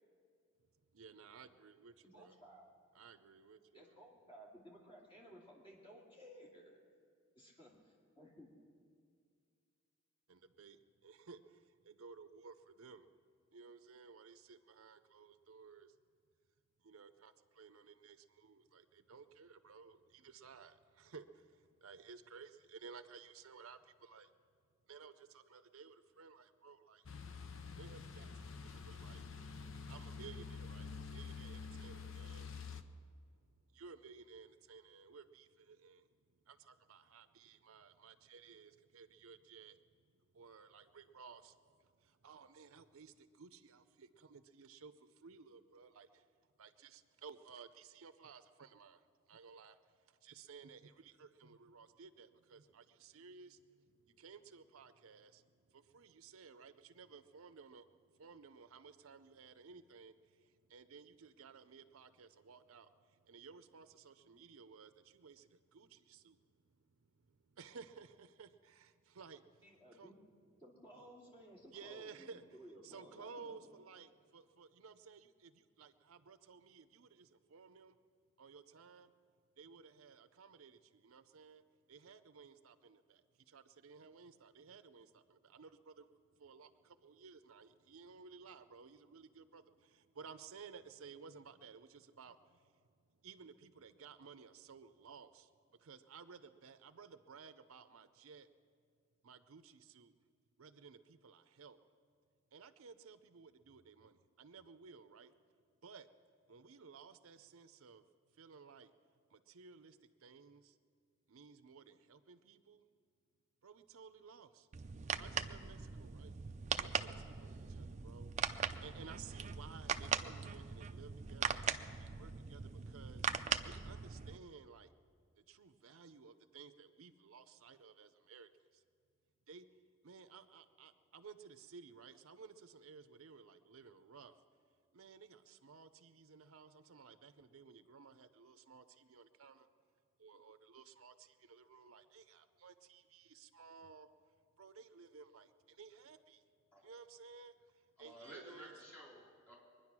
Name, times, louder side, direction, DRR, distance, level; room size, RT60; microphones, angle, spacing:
voice 1, 0.9-2.3 2.9-4.0 10.3-13.1 13.5-15.9 16.8-24.3 24.9-27.1 27.8-32.6 33.3-46.3 46.6-69.7 69.9-70.1 71.7-72.4 72.8-77.9 78.4-79.1 79.6-81.6 81.9-92.8 93.1-98.5 99.2-100.2 100.6-101.8 102.5-105.3 105.8-106.1 106.5-108.0 108.3-108.9 109.3-110.8 111.3-112.8 113.6-114.7 115.2-116.3 116.8-118.3 118.8-121.6 121.9-123.3 123.6-124.9 125.4-128.8 129.5-129.7 130.0-134.3 134.9-139.7 140.2-144.1 144.6-146.4 146.8-148.7, right 5 dB, 80° right, 12 dB, 0.6 m, -57 dB
voice 2, 2.0-2.7 3.7-6.8 7.3-8.6 69.6-70.2 70.6-73.8, equal, 25° left, -2 dB, 2.4 m, -58 dB
sound 1, 27.1-32.8, left 5 dB, 70° left, 0.7 m, -48 dB
sound 2, 114.7-124.4, right 7 dB, 35° right, 0.4 m, -40 dB
voice 3, 148.0-149.5, right 1 dB, 5° left, -5 dB, 4.1 m, -54 dB
23.0 x 10.0 x 6.1 m, 2.2 s
head